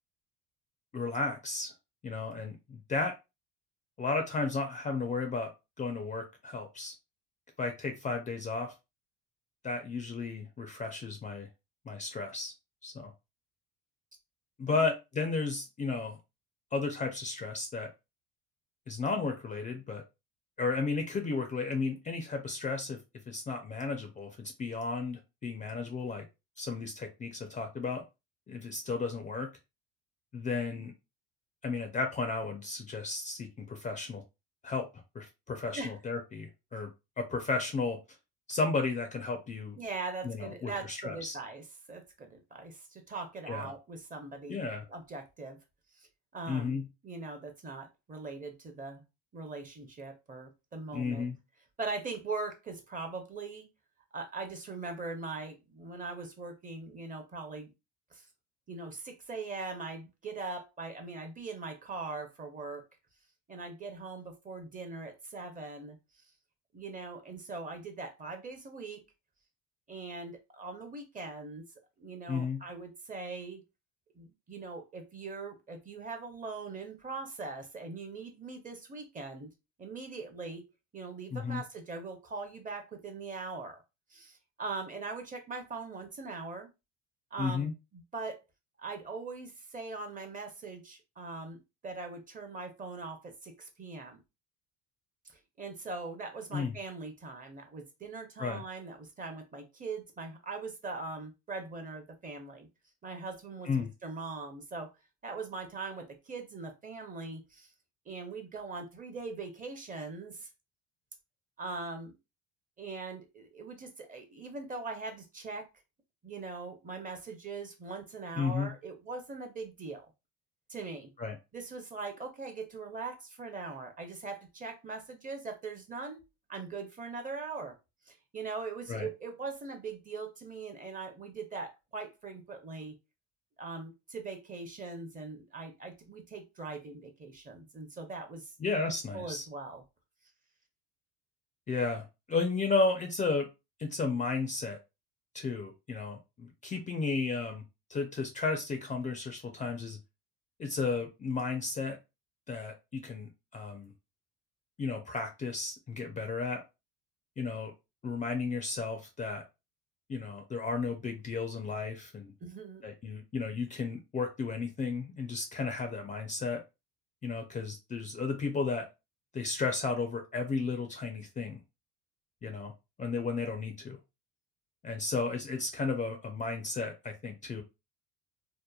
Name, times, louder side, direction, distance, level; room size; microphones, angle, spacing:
voice 1, 0.9-1.7 2.0-3.1 4.0-5.5 5.8-6.9 7.6-8.7 9.6-11.5 11.9-12.5 12.8-13.1 14.6-16.2 16.7-17.9 18.9-20.0 20.6-23.0 23.3-26.3 26.6-28.0 28.5-29.5 30.3-30.9 31.6-34.2 34.6-34.9 35.1-36.9 37.2-38.0 38.5-39.8 40.2-41.3 43.5-43.7 44.5-44.8 46.5-46.9 50.9-51.4 72.3-72.6 81.3-81.6 87.4-87.7 96.5-96.7 98.4-98.6 103.6-103.9 118.4-118.7 121.2-121.4 128.9-129.1 138.6-139.4 141.7-143.5 143.8-144.8 145.3-147.6 147.9-150.0 150.6-152.0 152.5-153.9 154.8-156.6 157.4-157.7 158.0-159.4 160.1-162.3 162.8-166.6 167.2-168.9 169.3-171.6 172.4-172.7 173.0-174.0 174.8-177.6, left 4 dB, 25° left, 0.4 m, -33 dB
voice 2, 39.7-45.6 46.0-46.1 46.3-46.8 47.0-49.0 49.3-51.3 51.8-53.7 54.1-57.7 58.1-58.3 58.7-62.8 63.5-66.0 66.7-69.0 69.9-71.7 72.0-73.6 74.2-79.5 79.8-80.7 80.9-83.8 84.1-86.7 87.3-87.7 87.9-88.4 88.8-94.2 95.2-102.7 103.0-104.9 105.2-107.7 108.1-110.5 111.6-112.2 112.8-115.7 116.2-120.1 120.7-121.1 121.5-126.2 126.5-127.8 128.1-133.0 133.6-138.6 139.1-139.8 162.4-162.9, right 3 dB, 25° right, 0.6 m, -41 dB
2.8 x 2.1 x 2.2 m
supercardioid pair, 100°, 34 cm